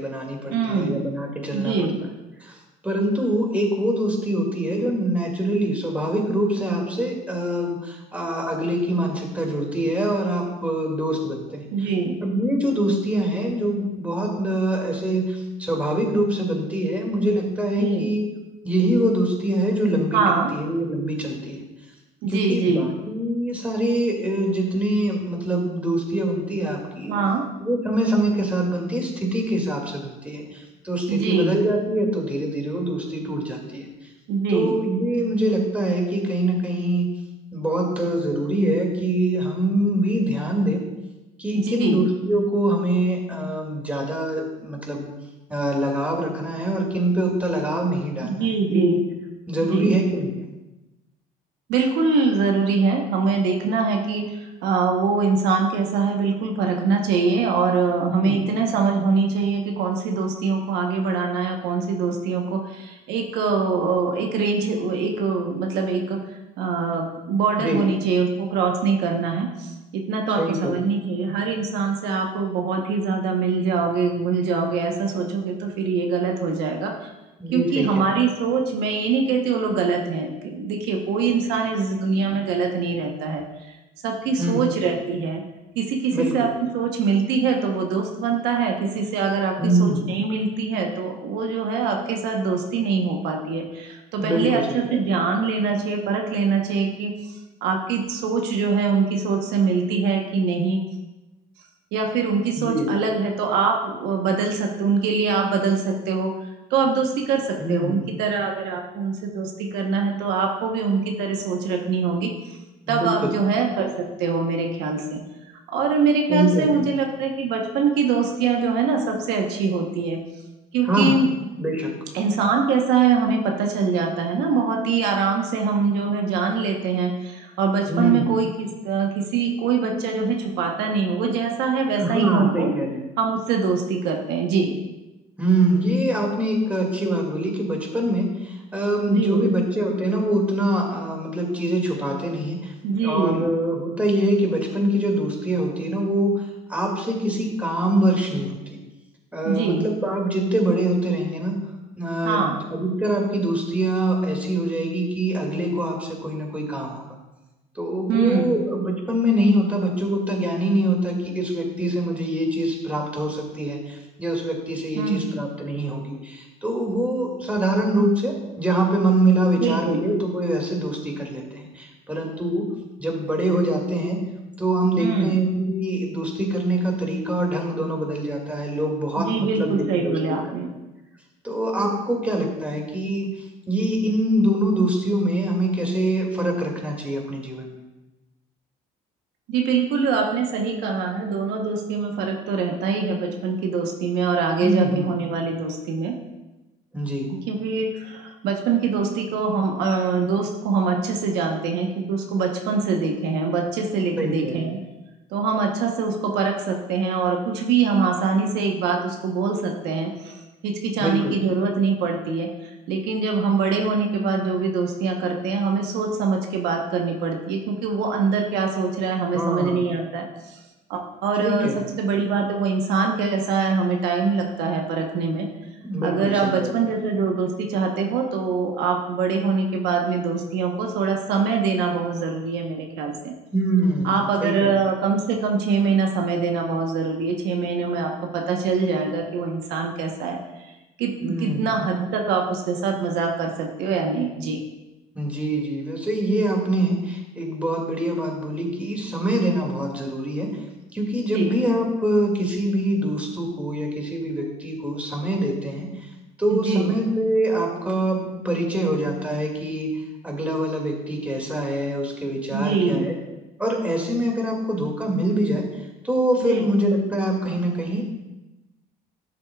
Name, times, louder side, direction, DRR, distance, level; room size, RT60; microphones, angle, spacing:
voice 1, 0.0-1.9 2.4-2.6 2.8-11.7 12.2-18.3 18.6-20.2 20.5-21.6 22.3-27.1 27.6-33.9 34.5-37.1 37.5-40.8 41.4-45.1 45.5-49.0 49.5-50.4 58.1-58.4 67.6-67.8 70.4-70.7 77.4-78.1 84.4-84.6 86.1-86.5 89.6-90.1 94.2-95.0 102.5-102.9 107.6-108.1 112.9-113.3 116.3-116.8 120.9-121.2 121.6-121.9 127.9-128.3 132.0-133.1 135.4-142.7 143.0-146.4 146.7-148.8 149.3-151.6 152.0-157.2 157.8-172.7 173.0-174.2 174.6-180.4 181.4-183.3 183.7-187.8 194.6-195.1 196.9-197.3 204.2-204.7 211.0-211.3 219.3-219.9 221.4-221.9 225.8-226.7 233.5-234.1 234.4-234.7 241.2-241.7 245.2-250.5 250.9-255.9 256.4-259.9 260.2-263.1 263.6-265.7 266.0-268.0, right 1 dB, 10° right, 0 dB, 2.2 m, -24 dB
voice 2, 0.5-1.0 1.5-2.0 11.7-12.2 17.7-18.1 20.1-20.5 22.2-22.9 27.1-27.4 31.1-31.6 34.3-34.7 41.5-42.0 48.2-49.0 49.6-50.0 51.7-54.4 54.6-66.2 66.6-76.9 77.5-83.4 84.0-85.4 85.8-86.5 86.7-97.1 97.6-100.8 101.9-106.3 106.7-112.3 112.9-115.2 115.7-120.2 120.7-121.3 122.1-132.7 133.2-134.8 139.1-139.5 142.8-143.5 149.5-149.8 152.2-152.6 158.1-158.6 164.9-165.4 169.6-170.0 175.0-175.4 179.2-180.7 189.5-196.2 197.3-204.8 205.3-210.3 210.6-212.5 212.9-220.3 220.9-221.7 222.0-225.5 226.0-233.3 234.0-240.4 241.0-244.6 251.3-251.5 256.5-256.9 262.5-263.1 266.4-266.7, right 5 dB, 85° right, 2 dB, 1.0 m, -23 dB
13.0 x 6.8 x 2.3 m, 1.0 s
cardioid pair, 95°, 17 cm